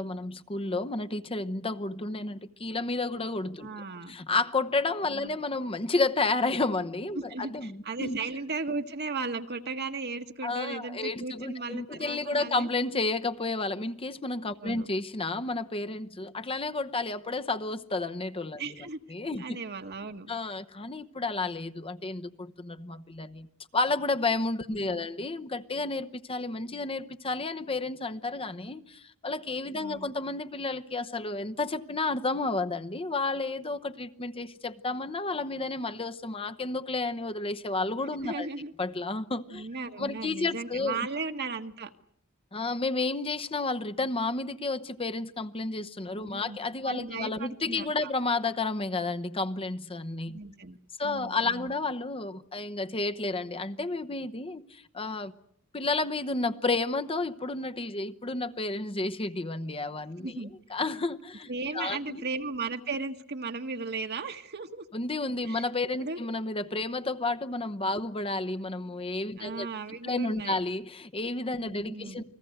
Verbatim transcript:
మనం స్కూల్లో మన టీచర్ ఎంత కొడుతుండేనంటే కీళ్ళ మీద గూడా ఆ! కొడుతుండే. ఆ కొట్టడం వల్లనే మనం మంచిగా తయారయ్యామండి. మ అంటే అదే సైలెంట్‌గా కూర్చునే వాళ్ళం. కొట్టగానే ఆ! ఏడ్చుకుంటూ లేదంటే కూర్చొని ఏడ్చుకుంట మళ్ళీ ఇంటికెళ్ళి తర్వాత గూడా మళ్ళీ కంప్లెయింట్ చేయకపోయేవాళ్ళం. ఇన్ కేస్ మనం కంప్లెయింట్ ఆ! చేషినా మన పేరెంట్స్ అట్లనే కొట్టాలి అప్పుడే చదువొస్తది అనేటోళ్ళండి మనకి. అనేవాళ్ళు. అవును. ఆ! కానీ ఇప్పుడలా లేదు. అంటే ఎందుకు కొడుతున్నారు మా పిల్లల్ని? వాళ్ళకి గూడా భయముంటుంది గదండీ! గట్టిగా నేర్పించాలి, మంచిగా నేర్పించాలి అని పేరెంట్స్ అంటారు గానీ, వాళ్ళకి ఏ విధంగా హ్మ్. కొంతమంది పిల్లలకి అసలు ఎంత చెప్పినా అర్థం అవ్వదండి. వాళ్ళేదో ఒక ట్రీట్‌మెంట్ చేసి చెప్దామన్నా వాళ్ళ మీదనే మళ్ళీ వస్తే మాకెందుకులే అని వదిలేసే వాళ్ళు గూడా ఉన్నారండి ఇప్పట్ల. ఉన్నారు. మరి ఉన్నారు. టీచర్స్ నిజంగా. వాళ్ళే ఉన్నారంతా. ఆ! మేమేం జేషినా వాళ్ళు రిటర్న్ మా మీదకే వచ్చి పేరెంట్స్ కంప్లెయింట్ జేస్తున్నారు. హ్మ్. మాకి అది వాళ్ళు వాళ్ళకి వాళ్ళ వృత్తికి గూడా భయపడుతున్నారట. ప్రమాదకరమే గదండీ కంప్లెయింట్స్ అన్నీ. నిజంగా. సో, హ్మ్. అలా హ్మ్. గూడా వాళ్ళు ఆహ్, ఇంగ చేయట్లేరండి. అంటే మేబీ ఇది ఆహ్, పిల్లల మీదున్న ప్రేమతో ఇప్పుడున్న టీజే ఇప్పుడున్న పేరెంట్స్ జేసేటివండి అవన్నీ. కా ప్రేమ అంటే కానీ ప్రేమ మన పేరెంట్స్‌కి మన మీద లేదా? ఉంది. ఉంది. మన ఇప్పుడు పేరెంట్స్‌కి మన మీద ప్రేమతో పాటు మనం బాగుపడాలి. మనము ఏ ఆ! విధంగా అవి గూడా డిసిప్లైన్ ఉన్నాయి. ఉండాలి. ఏ విధంగా హ్మ్. డెడికేషన్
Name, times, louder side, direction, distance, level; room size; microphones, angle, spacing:
voice 1, 0.0-8.2 10.4-19.6 20.3-23.5 23.7-38.5 38.8-39.7 40.0-41.1 42.5-50.4 51.0-55.3 55.7-60.3 60.7-62.2 64.9-72.2, left 3 dB, 25° left, 0.9 m, -31 dB
voice 2, 3.6-4.2 5.1-5.4 7.1-12.7 14.6-14.9 18.6-19.0 19.4-20.3 24.7-25.1 29.7-30.1 38.2-38.7 39.5-41.9 46.2-46.6 46.8-48.1 50.3-50.8 51.0-51.8 60.2-60.5 61.5-64.8 65.4-65.6 66.0-66.2 69.4-70.6 71.6-72.2, right 4 dB, 50° right, 1.6 m, -36 dB
29.5 x 20.0 x 7.9 m
head